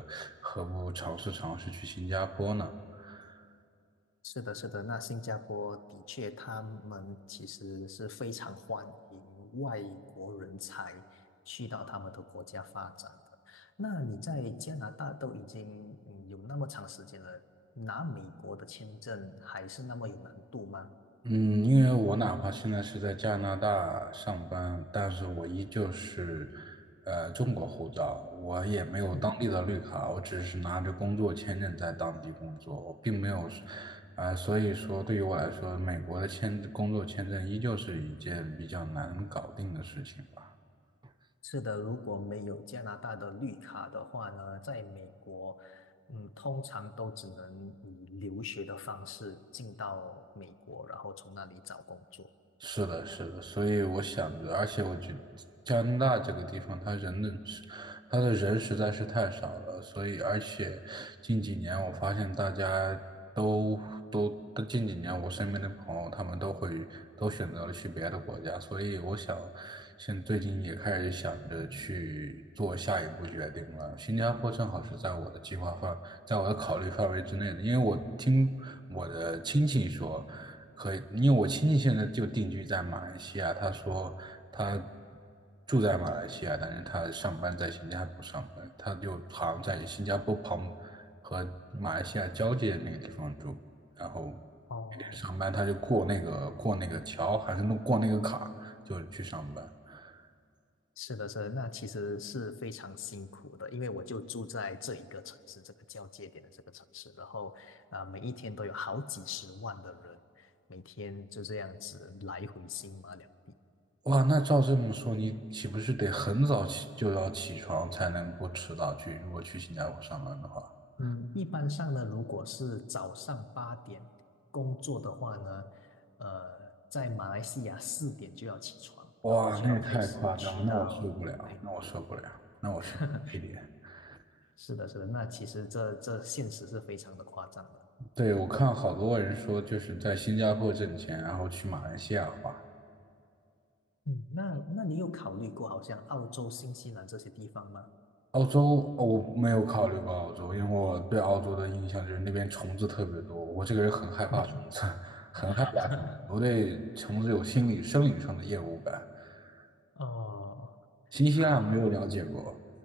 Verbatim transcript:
何不尝试尝试去新加坡呢？是的，是的。那新加坡的确，他们其实是非常欢迎外国人才去到他们的国家发展的。那你在加拿大都已经嗯有那么长时间了，拿美国的签证还是那么有难度吗？嗯，因为我哪怕现在是在加拿大上班，但是我依旧是呃中国护照，我也没有当地的绿卡，我只是拿着工作签证在当地工作，我并没有，啊、所以说对于我来说，美国的签工作签证依旧是一件比较难搞定的事情吧。是的，如果没有加拿大的绿卡的话呢，在美国，嗯，通常都只能以留学的方式进到美国，然后从那里找工作。是的，是的，所以我想着，而且我觉得加拿大这个地方，他人的他的人实在是太少了，所以而且近几年我发现大家都都近几年我身边的朋友他们都会都选择了去别的国家，所以我想现最近也开始想着去做下一步决定了。新加坡正好是在我的计划范，在我的考虑范围之内的，因为我听我的亲戚说。可以，因为我亲戚现在就定居在马来西亚，他说他住在马来西亚，但是他上班在新加坡上班，他就好像在新加坡旁和马来西亚交界那个地方住，然后每天上班他就过那个过那个桥，还是过那个卡就去上班。是的，是的，那其实是非常辛苦的，因为我就住在这一个城市，这个交界点的这个城市，然后啊、呃，每一天都有好几十万的人。每天就这样子来回新马两地。哇，那照这么说，你岂不是得很早起就要起床才能不迟到去？如果去新加坡上班的话，嗯，一般上呢，如果是早上八点工作的话呢，呃，在马来西亚四点就要起床。哇，那也太夸张，那我受不了，那我受不了，那我是一点。是的，是的，那其实这这现实是非常的夸张的。对，我看好多人说，就是在新加坡挣钱，然后去马来西亚花。嗯，那那你有考虑过好像澳洲、新西兰这些地方吗？澳洲我没有考虑过澳洲，因为我对澳洲的印象就是那边虫子特别多，我这个人很害怕虫子，很害怕虫子，我对虫子有心理、生理上的厌恶感。哦，新西兰没有了解过。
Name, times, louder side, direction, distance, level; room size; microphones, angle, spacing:
voice 1, 0.0-3.4 21.2-40.5 52.6-55.2 55.7-63.0 63.4-84.9 85.7-93.6 94.0-94.4 94.9-100.2 114.0-120.7 129.2-133.0 133.3-133.4 133.8-134.2 138.2-142.6 148.3-154.5 154.7-155.9 156.3-159.7 161.1-162.6, right 2 dB, 25° right, 0.9 m, -32 dB
voice 2, 4.2-13.2 13.5-17.4 17.8-20.9 29.1-29.3 41.4-52.3 94.7-95.2 101.0-113.3 121.0-124.1 124.5-125.9 126.2-131.1 131.4-131.6 132.8-133.4 134.6-137.8 144.1-147.9 154.3-154.6 155.4-156.2 160.0-160.8 161.3-161.9, left 3 dB, 90° left, 1.1 m, -39 dB
26.5 x 23.0 x 9.6 m
head